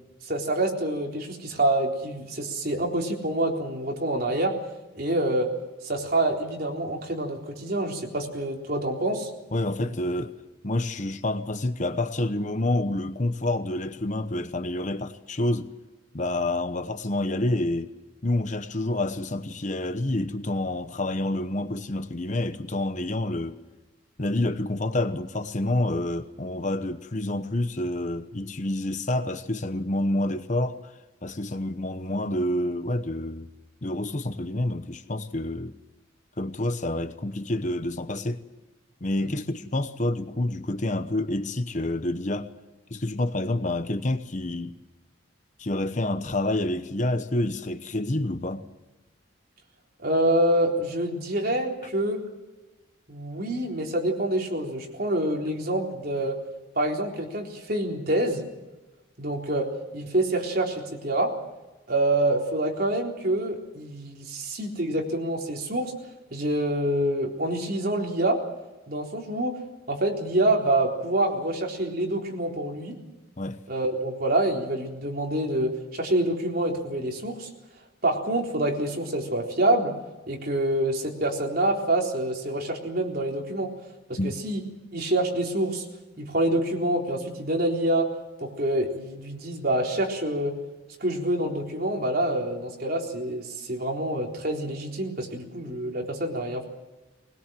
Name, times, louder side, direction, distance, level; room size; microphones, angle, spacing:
voice 1, 0.3-4.5 4.9-5.5 5.8-9.3 9.9-10.0 39.2-39.3 50.0-52.2 53.1-56.4 56.8-58.4 59.2-61.3 61.9-65.9 66.3-68.4 68.9-69.6 69.9-73.0 73.7-77.5 78.0-79.9 80.3-83.7 84.1-84.6 84.9-85.8 86.2-88.1 88.4-90.5 91.0-96.6, right 1 dB, 45° right, 4.0 m, -26 dB
voice 2, 9.5-10.3 10.6-15.7 16.1-17.9 18.2-23.5 24.2-30.9 31.2-33.5 33.8-35.7 36.4-38.4 39.0-42.5 42.9-44.8 45.6-48.7 73.4-73.6 84.2-84.4, left 1 dB, 35° left, 1.0 m, -28 dB
22.0 x 20.5 x 7.6 m
head